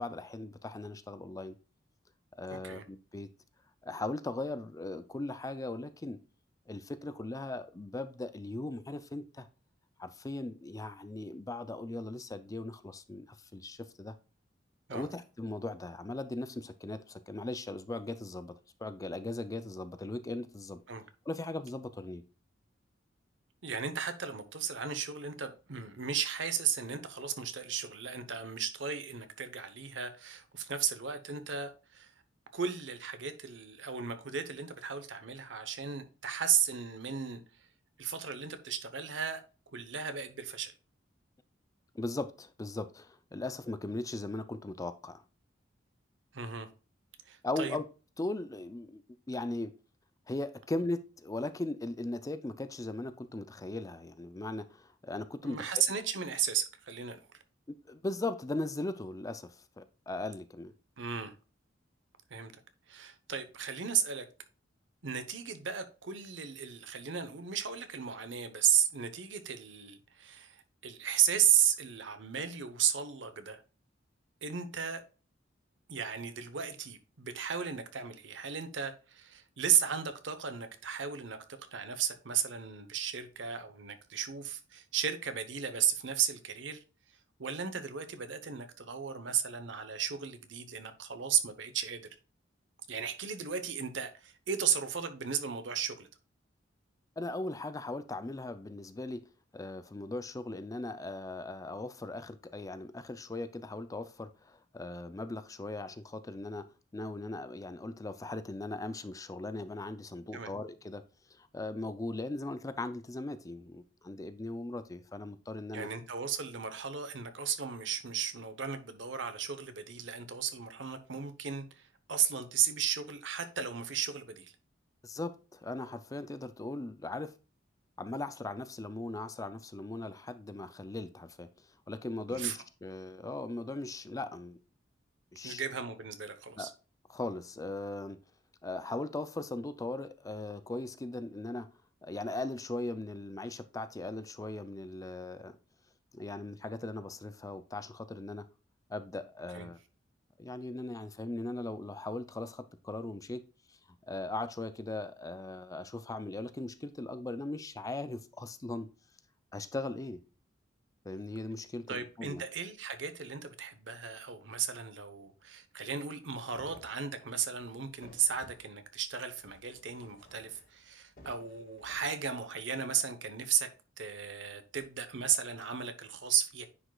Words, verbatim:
بعض الأحيان باتاح إن أنا أشتغل أونلاين آآ أوكي. من البيت. حاولت أغيّر آآ كل حاجة ولكن الفكرة كلّها بابدأ اليوم عارف أنت حرفيًا يعني باقعد أقول يالّا لسه قد إيه ونخلص نقفّل الShift ده، آه. وتعبت من الموضوع ده، عمّال أدّي لنفسي مسكنات، مسكن معلش الأسبوع الجاي تتضبّط، الأسبوع الجاي، الأجازة الجاية تتضبّط، الweekend تتضبّط، آه. ولا في حاجة بتتضبّط ولا نيلة. يعني أنت حتى لمّا بتفصل عن الشغل أنت م مش حاسس إن أنت خلاص مشتاق للشغل، لأ أنت مش طايق إنك ترجع ليها، وفي نفس الوقت أنت كل الحاجات ال أو المجهودات اللي أنت بتحاول تعملها عشان تحسّن من الفترة اللي أنت بتشتغلها، كلّها بقت بالفشل. بالضبط، بالضبط. للأسف ما كملتش زي ما أنا كنت متوقع. اهم. أو طيب. أو تقول آمم يعني هي كملت ولكن ال النتايج ما كانتش زي ما أنا كنت متخيّلها، يعني بمعنى أنا كنت ما متخيّل حسّنتش من إحساسك خلّينا نقول. ب بالضبط، ده نزّلته للأسف أقل كمان. إمم. فهمتك. طيب خلّيني أسألك، نتيجة بقى كل ال ال خلّينا نقول مش هاقول لك المعاناة، بس نتيجة ال الإحساس اللي عمّال يوصل لك ده، أنت يعني دلوقتي بتحاول إنك تعمل إيه؟ هل أنت لسه عندك طاقة إنك تحاول إنك تقنع نفسك مثلًا بالشركة أو إنك تشوف شركة بديلة بس في نفس الcareer والّا أنت دلوقتي بدأت إنك تدوّر مثلًا على شغل جديد لإنك خلاص ما بقيتش قادر؟ يعني احكِ لي دلوقتي أنت إيه تصرفاتك بالنسبة لموضوع الشغل ده؟ أنا أول حاجة حاولت أعملها بالنسبة لي آآ في موضوع الشغل إن أنا آآ أوفّر آخر ك يعني آخر شوية كده حاولت أوفّر آآ مبلغ شوية عشان خاطر إن أنا ناوي إن أنا يعني قُلت لو في حالة إن أنا أمشي من الشغلانة يبقى أنا عندي صندوق تمام. طوارئ كده آآ موجود، لإن زي ما قُلت لك عندي التزاماتي، عندي ابني ومراتي، فأنا مضطر إن أنا يعني أنت واصل لمرحلة إنك أصلًا مش مش موضوع إنك بتدوّر على شغل بديل، لأ أنت واصل لمرحلة إنك ممكن أصلًا تسيب الشغل حتى لو ما فيش شغل بديل. بالضبط، أنا حرفيًا تقدر تقول عارف عمّال أعصُر على نفسي ليمونة، أعصُر على نفسي ليمونة لحد ما خلِّلت حرفيًا، ولكن الموضوع مش آه، الموضوع مش لأ، مش مش جايب هَمّه بالنسبة لك لأ خلاص. خالص. آمم، آآ حاولت أوفّر صندوق طوارئ آآ كويس جدًا إن أنا يعني أقلِّل شوية من المعيشة بتاعتي، أقلِّل شوية من ال يعني من الحاجات اللي أنا باصرفها وبتاع عشان خاطر إن أنا أبدأ أوكي. آآ يعني إن أنا يعني فاهمني، إن أنا لو لو حاولت خلاص خدت القرار ومشيت آآ أقعد شوية كده آآ أشوف هاعمل إيه، ولكن مشكلتي الأكبر إن أنا مش عارف أصلًا هاشتغل إيه، فاهمني، هي دي مشكلتي طيب أنت الأكبر. إيه الحاجات اللي أنت بتحبها أو مثلًا لو خلّينا نقول مهارات عندك مثلًا ممكن تساعدك إنك تشتغل في مجال تاني مختلف، أو حاجة معيّنة مثلًا كان نِفْسك ت تبدأ مثلًا عملك الخاص فيها؟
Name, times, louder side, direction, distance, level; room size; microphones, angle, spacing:
voice 1, 0.0-1.6 2.3-3.3 3.8-6.2 6.7-9.5 10.0-14.2 14.9-20.8 21.3-22.2 41.9-45.2 47.4-47.8 48.2-49.0 49.3-49.7 50.3-55.7 57.7-60.7 97.2-99.2 99.5-106.7 106.9-111.0 111.3-115.9 125.0-127.3 128.0-134.6 135.3-135.6 136.6-136.7 137.1-138.2 138.6-141.7 142.0-145.6 146.1-148.5 148.9-149.8 150.4-153.4 153.7-153.8 154.1-158.9 159.5-160.2 161.0-162.4, left 2 dB, 20° left, 0.4 m, -39 dB
voice 2, 23.6-32.1 32.5-37.4 38.0-39.4 39.7-40.7 46.3-46.7 47.3-47.8 55.4-57.2 61.0-61.3 62.3-62.5 62.9-64.3 65.0-73.6 74.4-75.0 75.9-81.4 81.7-86.8 87.4-92.1 92.9-96.1 110.3-110.6 115.7-124.5 132.3-132.6 135.4-136.7 149.5-149.7 161.9-173.7 174.0-176.7, right 8 dB, 75° right, 0.9 m, -34 dB
sound 1, 166.5-166.9 167.3-168.6 169.3-170.9 171.1-172.1, left 1 dB, 50° left, 1.9 m, -56 dB
9.7 x 5.1 x 2.3 m
head